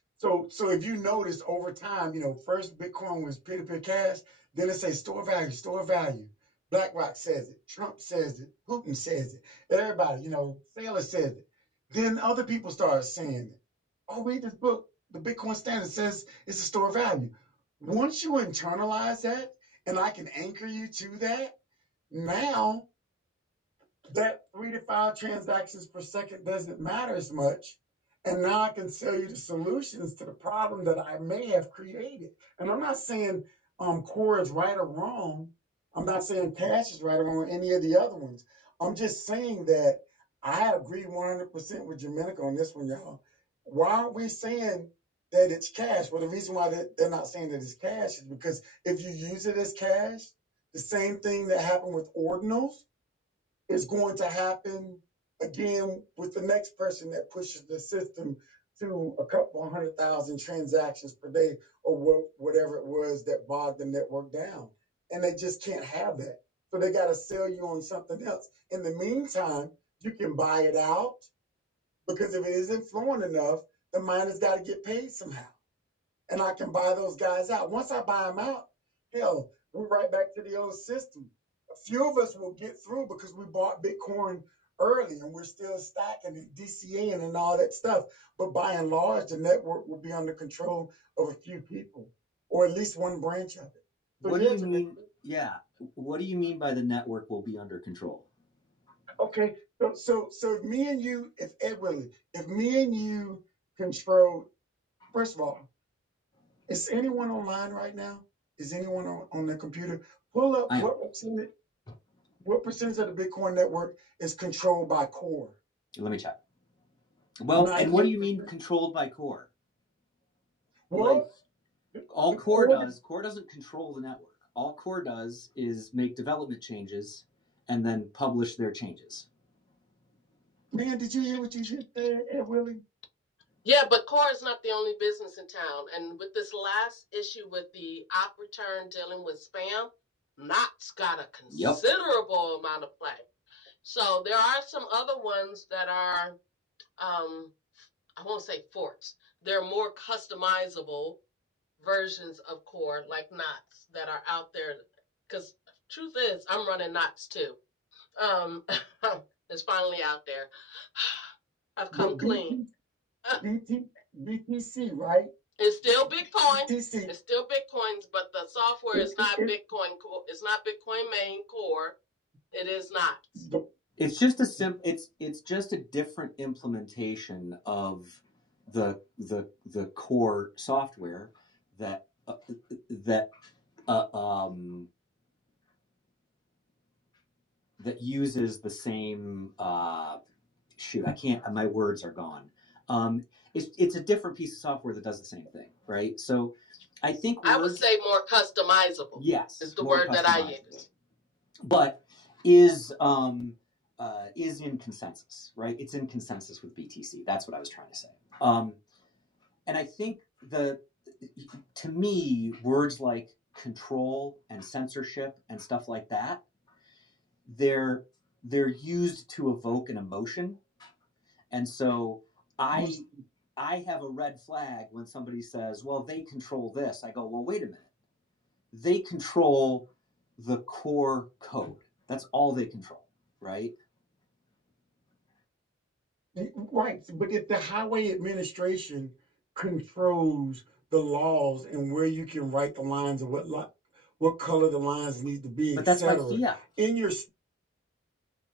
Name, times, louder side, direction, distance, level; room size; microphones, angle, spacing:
voice 1, 0.2-4.2 4.5-6.2 6.7-7.4 7.8-11.3 11.9-13.5 14.1-14.8 15.1-17.3 17.8-19.5 19.9-21.5 22.1-22.8 24.1-27.7 28.2-32.3 32.6-33.4 33.8-35.5 35.9-38.4 38.8-39.9 40.4-43.1 43.7-44.9 45.3-50.3 50.7-52.8 53.7-55.0 55.4-58.3 58.8-61.5 61.8-64.7 65.1-66.3 66.7-68.4 68.7-69.7 70.0-71.1 72.2-73.6 73.9-75.5 76.3-78.6 79.1-79.4 79.7-81.3 81.8-84.4 84.8-88.0 88.4-90.8 91.2-92.1 92.5-93.7 94.2-94.8 99.2-99.5 99.8-102.1 102.3-103.4 103.8-104.4 105.1-105.6 106.7-108.2 108.6-109.9 110.3-111.4 112.5-113.9 114.2-115.5 117.5-118.1 120.9-121.2 122.5-122.8 130.7-132.8 161.9-162.6 163.4-163.9 164.1-165.3 166.7-167.1 168.9-169.5 173.4-173.6 222.7-222.9 236.3-239.1 239.6-240.6 240.9-243.6 244.2-246.4 246.8-247.3, right 3 dB, 25° right, 1.1 m, -29 dB
voice 2, 94.2-94.9 95.2-95.6 96.0-98.2 110.7-110.9 116.0-116.3 117.4-119.4 120.9-121.2 122.1-124.2 124.6-127.2 127.7-129.2 141.5-141.8 174.0-178.1 178.7-179.4 179.7-181.3 181.8-182.0 182.9-183.2 183.9-184.9 187.8-190.2 190.8-192.5 192.9-193.2 193.5-196.5 197.0-197.7 199.2-200.5 201.6-203.5 204.0-208.8 209.7-210.2 210.5-210.8 211.4-213.2 213.5-216.4 217.6-218.0 218.4-220.5 220.8-220.9 221.5-222.1 222.6-223.0 223.6-227.8 228.7-229.8 230.4-231.7 232.1-233.0 233.4-233.7 245.8-246.6, left 1 dB, 20° left, 0.6 m, -30 dB
voice 3, 133.6-139.9 140.4-141.2 141.5-143.1 143.5-146.3 147.0-147.5 148.2-149.1 149.4-151.1 151.8-153.6 153.9-154.8 155.3-155.5 155.9-157.5 158.2-159.2 159.5-161.3 161.8-162.5 163.2-163.4 165.6-166.7 167.3-171.9 172.5-173.2 197.4-199.2 199.8-200.9, left 3 dB, 65° left, 0.6 m, -29 dB
2.5 x 2.2 x 2.9 m
head